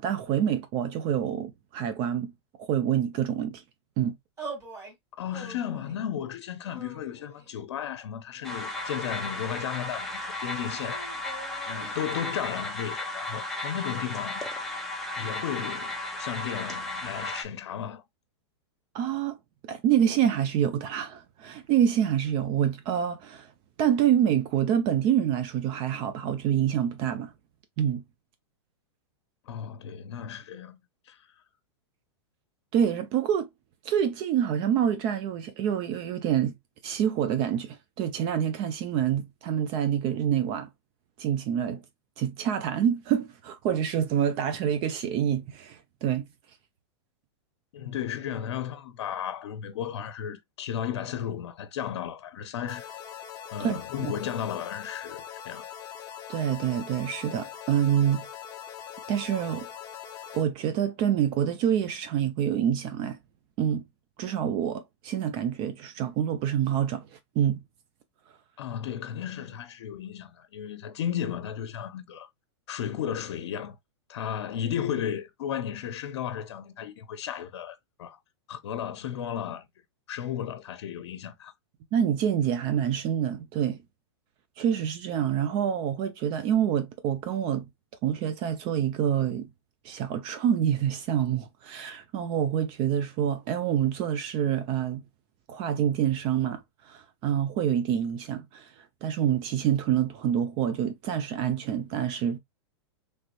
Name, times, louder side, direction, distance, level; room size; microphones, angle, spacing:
voice 1, 0.0-2.3 2.6-3.6 4.0-4.2 18.9-19.4 19.6-23.5 23.8-27.3 27.8-28.0 32.7-33.5 33.8-36.5 36.8-40.7 41.2-41.8 42.2-46.3 53.6-54.1 56.3-58.2 59.1-59.7 60.3-63.2 63.6-63.8 64.2-67.6 81.9-83.8 84.6-87.7 88.0-89.5 89.8-95.0 95.5-96.6 96.8-102.4, right 9 dB, 35° right, 0.5 m, -27 dB
sound 1, 4.4-5.0 5.3-6.0 6.6-7.5 8.3-9.3 10.7-12.0, right 3 dB, 20° right, 1.8 m, -44 dB
voice 2, 5.2-11.0 11.7-14.4 15.2-18.0 29.5-30.8 31.1-31.3 47.7-52.9 53.5-55.7 68.6-72.3 72.7-73.8 74.1-78.2 78.5-79.7 80.1-81.5, left 9 dB, 75° left, 0.7 m, -34 dB
sound 2, 8.4-17.4, left 2 dB, ahead, 0.8 m, -35 dB
slot machine, 52.7-60.5, left 9 dB, 30° left, 0.7 m, -42 dB
3.2 x 3.0 x 2.5 m
hypercardioid pair, 140°, 14 cm